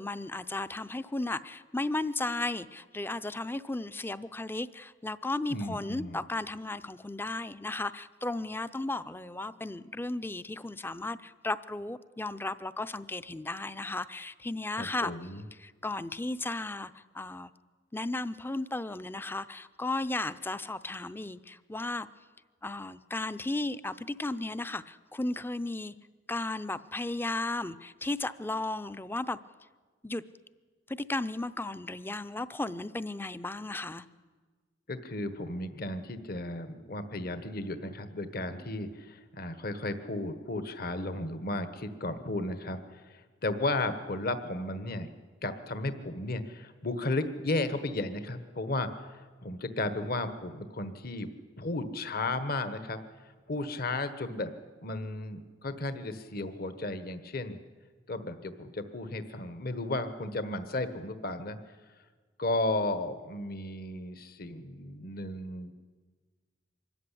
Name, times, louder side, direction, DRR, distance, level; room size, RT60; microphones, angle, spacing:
voice 1, 0.0-15.1 15.6-17.5 17.9-22.1 22.6-25.9 26.3-29.4 30.0-30.2 30.9-34.0, left 2 dB, 10° left, 14 dB, 0.6 m, -35 dB
voice 2, 5.5-6.2 14.8-15.4 34.9-45.1 45.4-51.3 51.6-53.0 53.5-54.5 54.8-57.6 58.1-61.6 62.4-65.7, left 2 dB, 55° left, 10 dB, 1.3 m, -34 dB
25.0 x 14.0 x 10.0 m, 1.4 s
head